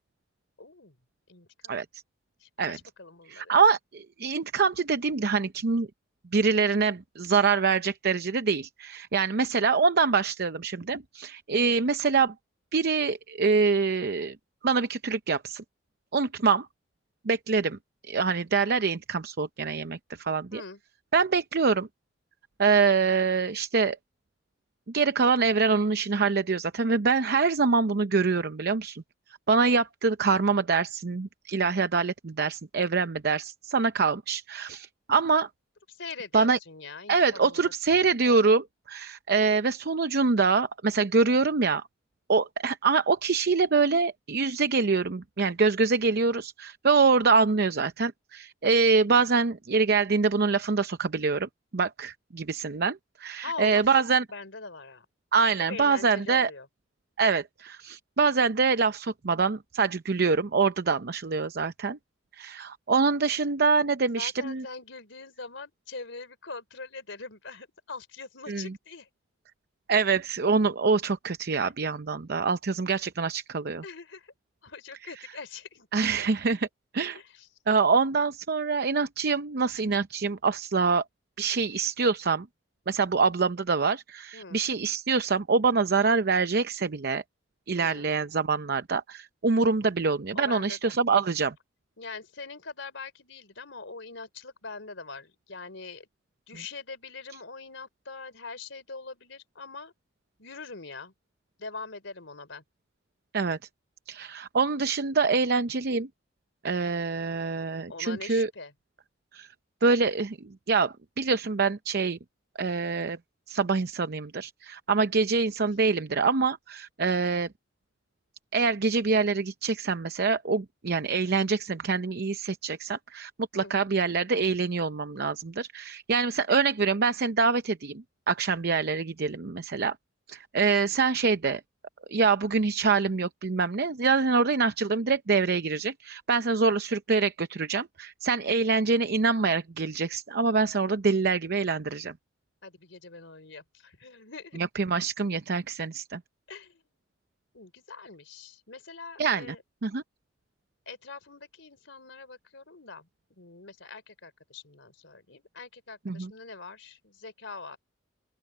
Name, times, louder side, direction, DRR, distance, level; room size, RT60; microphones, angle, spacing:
voice 1, 0.6-1.0 1.3-1.8 2.4-3.5 20.5-20.8 35.9-37.6 53.4-55.1 55.7-56.7 64.0-69.1 73.8-74.3 74.6-75.9 77.1-77.5 84.3-84.6 87.7-88.1 90.3-90.9 92.0-96.1 96.5-99.9 100.4-101.1 101.6-102.6 107.9-108.7 123.5-123.7 136.6-136.8 142.6-144.6 146.5-146.8 147.5-149.6 150.9-153.1 153.4-157.8, left 4 dB, 80° left, 3.6 m, -42 dB
voice 2, 3.3-5.9 6.3-12.3 12.7-14.4 14.6-15.6 16.1-16.7 17.2-17.8 18.1-20.6 21.1-21.9 22.6-24.0 24.9-29.0 29.5-35.5 36.3-36.6 37.1-41.8 42.3-54.2 55.3-56.5 57.2-62.0 62.3-64.6 68.5-68.7 69.9-73.8 75.9-76.7 76.9-77.2 77.7-81.0 81.4-82.5 82.9-87.2 87.7-91.5 103.3-103.6 104.1-106.1 106.6-108.5 109.3-109.5 109.8-110.4 110.7-112.2 112.6-113.2 113.5-117.5 118.5-129.9 130.3-131.6 132.1-142.1 144.6-146.2 149.2-149.5 149.8-150.0 156.1-156.3, right 4 dB, 55° right, 0.7 m, -25 dB
open air
head